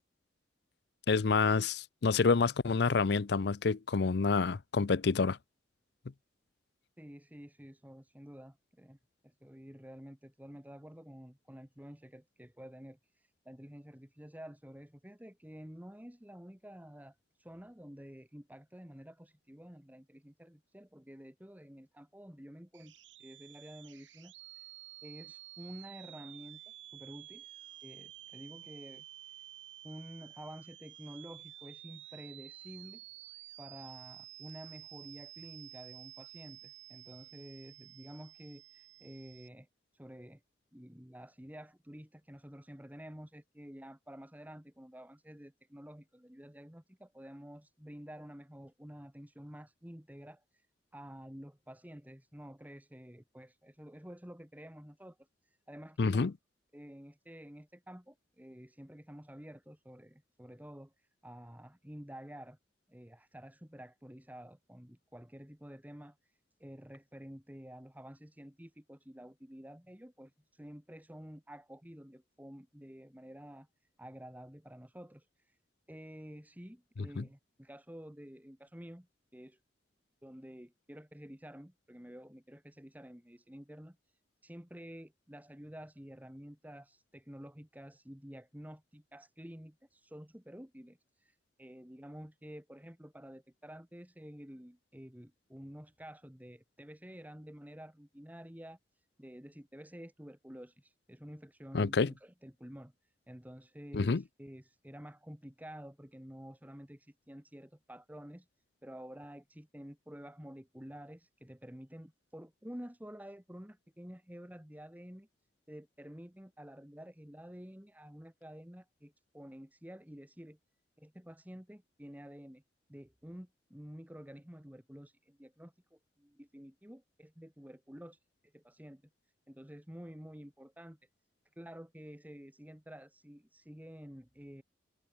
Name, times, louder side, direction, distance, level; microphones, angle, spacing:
voice 1, 1.1-5.4 56.0-56.3 77.2-77.3 101.7-102.1 103.9-104.2, left 4 dB, 65° left, 0.5 m, -28 dB
voice 2, 7.0-9.0 9.2-22.9 23.2-24.7 25.0-26.6 26.9-27.5 27.8-29.4 29.8-33.0 33.6-39.7 39.9-40.4 40.7-50.7 50.9-56.3 56.7-62.6 62.9-73.7 74.0-75.6 75.9-79.6 80.2-108.5 108.8-115.3 115.7-120.6 121.0-122.6 122.9-129.0 129.5-131.0 131.5-134.6, equal, 10° right, 1.7 m, -50 dB
sound 1, 22.7-39.5, right 14 dB, 85° right, 1.3 m, -52 dB
head